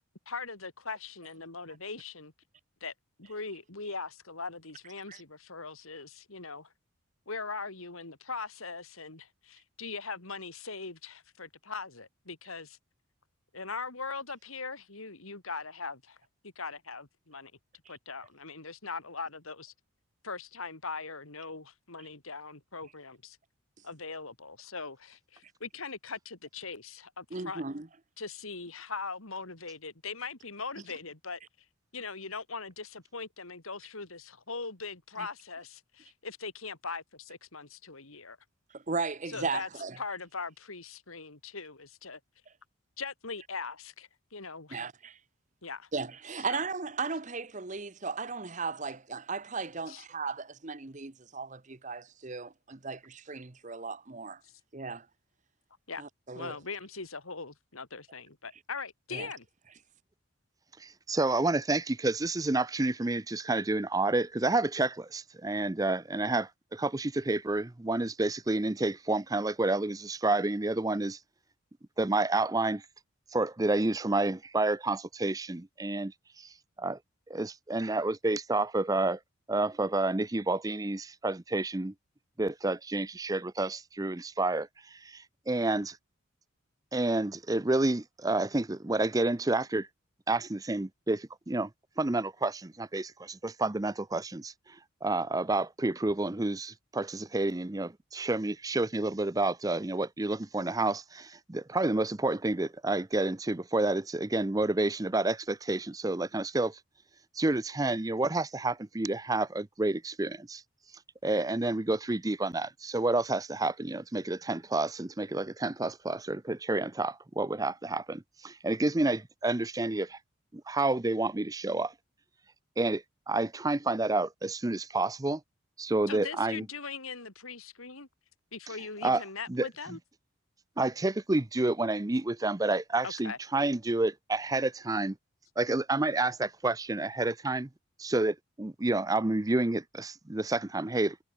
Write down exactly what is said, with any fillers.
part of the question and the motivation that we we ask a lot of these Ramsey referrals is, you know, where are you in the process, and do you have money saved for deposit? Because in our world up here, you you gotta have you gotta have money to put down. I mean, there's not a lot of those first time buyer, no money down programs available. So we kind of cut to the chase up front Mm-hmm. to see how motivated they might be motivated, but you know, you don't want to disappoint them and go through this whole big process if they can't buy for six months to a year. Right, So exactly. that's part of our pre-screen too, is to gently ask, you know, Yeah. yeah. Yeah. And I So don't I don't pay for leads, so I don't have like I probably don't have as many leads as all of you guys do that you're screening through a lot more. Yeah. yeah, well, Absolutely. Ramsey's a whole nother thing, but all right, Yeah. Dan. So I want to thank you because this is an opportunity for me to just kind of do an audit because I have a checklist and uh, and I have a couple sheets of paper. One is basically an intake form, kind of like what Ellie was describing. The other one is that my outline for that I use for my buyer consultation, and uh, as, and that was based off of uh, off of uh, Nikki Baldini's presentation that uh, James has shared with us through Inspire. And and it really, uh, I think that what I get into after asking the same basic, you know, fundamental questions, not basic questions, but fundamental questions uh, about pre-approval and who's participating, and you know, share me share with me a little bit about uh, you know what you're looking for in a house. The, probably the most important thing that I get into before that, it's again motivation about expectations. So like on a scale of zero to ten, you know, what has to happen for you to have a great experience? And then we go three deep on that. So what else has to happen, you know, to make it a ten plus, and to make it like a ten plus plus, or to put a cherry on top? What would have to happen? And it gives me an understanding of how they want me to show up. And I try and find that out as soon as possible so So that this you're I'm, doing in the pre-screen before you uh, even met th- with them? I typically do it when I meet with them, but I actually Okay. try and do it ahead of time. Like I might ask that question ahead of time so that, you know, I'm reviewing it the second time. Hey,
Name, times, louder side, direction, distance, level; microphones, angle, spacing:
voice 1, 0.3-2.3 2.8-2.9 3.2-6.7 7.3-12.8 13.5-16.2 16.4-17.5 17.9-19.7 20.2-23.4 23.8-27.6 28.2-31.4 31.9-38.4 39.3-39.7 40.0-42.2 43.0-44.8 45.6-45.9 46.5-46.6 49.9-50.0 54.4-54.5 55.9-56.0 56.3-59.5 126.1-128.1 128.5-130.0 133.0-133.4, left 4 dB, 85° left, 3.1 m, -40 dB
voice 2, 27.3-27.9 35.2-35.3 38.7-40.0 44.7-45.2 45.9-54.4 54.7-55.1 56.0-56.6 59.1-59.3, right 4 dB, 35° right, 1.0 m, -36 dB
voice 3, 60.8-71.2 72.0-72.8 73.3-77.0 77.3-79.2 79.5-81.9 82.4-86.0 86.9-89.9 90.3-91.7 92.0-106.8 107.3-110.6 111.2-120.2 120.5-121.9 122.8-125.4 125.8-126.7 129.0-129.2 129.5-129.7 130.8-135.2 135.6-137.7 138.0-141.2, right 2 dB, 15° right, 0.5 m, -29 dB
head